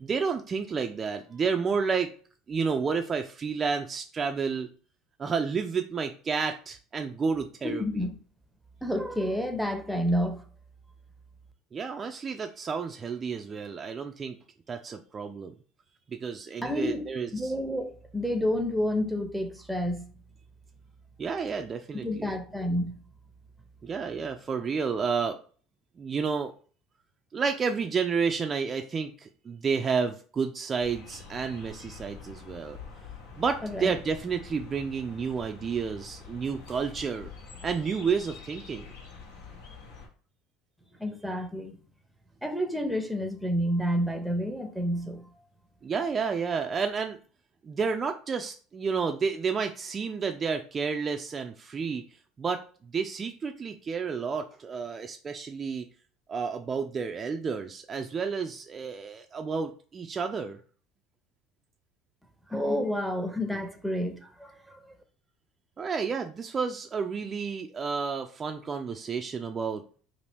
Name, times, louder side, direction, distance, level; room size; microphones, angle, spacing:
voice 1, 0.0-2.1 2.5-4.7 5.2-8.0 11.7-14.4 14.7-15.5 16.1-17.5 21.2-22.3 23.8-25.4 26.0-26.5 27.3-32.8 33.4-37.3 37.6-38.9 45.8-47.2 47.6-52.0 52.4-52.6 52.9-55.9 56.3-60.6 65.8-69.8, right 5 dB, 35° right, 0.3 m, -30 dB
voice 2, 7.6-8.2 8.8-10.4 16.6-20.1 22.0-23.0 33.6-33.9 41.0-41.8 42.4-45.3 62.5-64.8, equal, ahead, 0.6 m, -29 dB
sound 1, 30.8-40.1, left 5 dB, 70° left, 0.9 m, -46 dB
2.8 x 2.5 x 3.3 m
hypercardioid pair, 80°, 0 cm